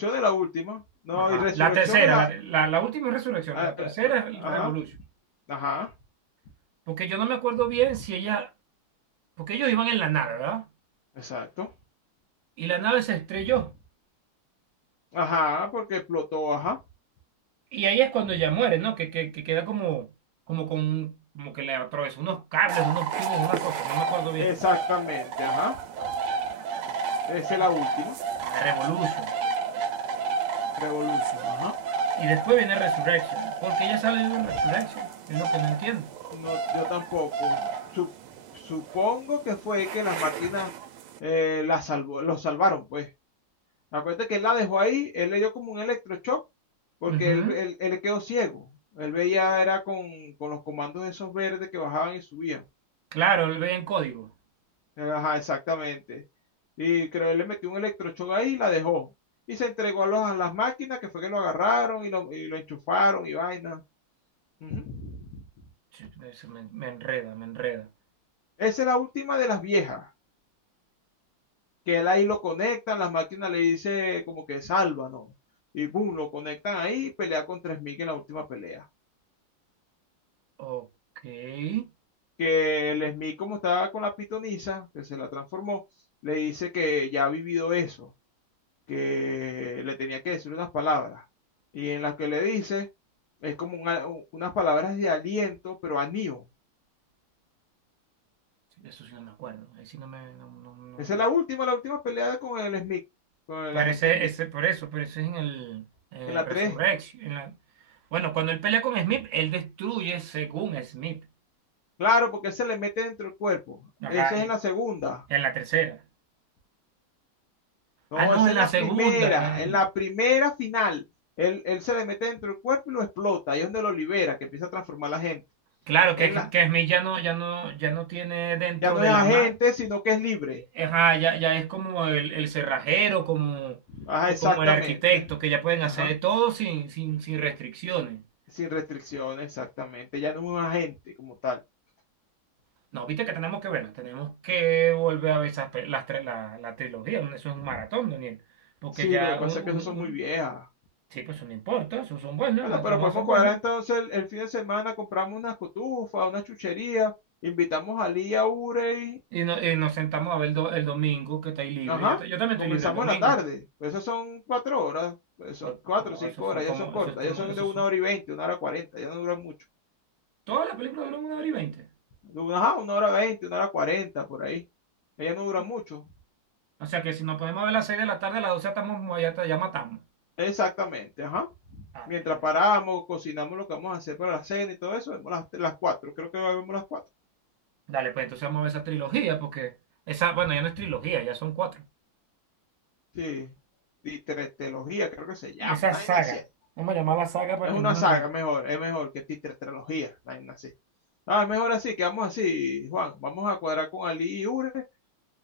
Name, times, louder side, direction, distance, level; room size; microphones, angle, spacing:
voice 1, 0.0-2.3 3.5-3.9 4.4-4.7 5.5-5.9 11.2-11.7 15.1-16.8 24.4-25.8 27.3-28.2 30.8-31.7 36.3-38.1 38.5-40.7 41.2-43.1 43.9-46.4 47.0-48.7 48.9-52.6 55.0-56.2 56.8-59.1 59.5-63.8 64.6-65.2 68.6-70.1 71.9-75.3 75.7-78.8 82.4-85.8 86.2-88.1 88.9-91.2 91.7-92.9 93.4-96.4 101.0-103.0 103.5-104.3 106.3-106.8 112.0-113.8 114.1-115.2 118.1-121.0 121.4-125.4 126.2-126.4 128.8-130.6 134.1-135.2 136.0-136.1 138.5-141.6 147.7-147.8 148.9-150.7 152.6-157.1 157.4-159.2 161.9-162.2 162.6-169.5 172.3-174.6 175.2-176.0 180.4-181.5 182.1-187.0 193.1-193.5 194.0-196.1 196.3-196.4 197.6-199.1 199.4-200.7 201.3-204.8, left 4 dB, 85° left, 0.8 m, -27 dB
voice 2, 1.1-4.9 6.9-8.5 9.4-10.6 12.6-13.7 17.7-20.1 20.5-24.5 27.5-27.7 28.4-29.3 32.2-36.1 47.1-47.6 53.1-54.3 65.9-67.9 80.6-80.9 81.2-81.9 98.8-101.1 103.7-105.8 106.1-107.6 108.1-111.3 114.0-114.5 115.3-116.0 118.2-119.8 125.9-129.5 130.8-133.8 134.3-138.2 142.9-148.4 148.8-150.2 151.1-153.6 159.3-163.3 165.6-165.8 166.1-167.9 170.5-171.9 176.8-180.0 181.9-182.1 187.9-189.8 190.1-191.9 195.6-196.4 196.8-198.2, right 10 dB, 75° right, 1.3 m, -27 dB
sound 1, 22.7-41.2, right 5 dB, 90° right, 1.5 m, -30 dB
3.4 x 2.0 x 2.4 m
omnidirectional pair, 2.3 m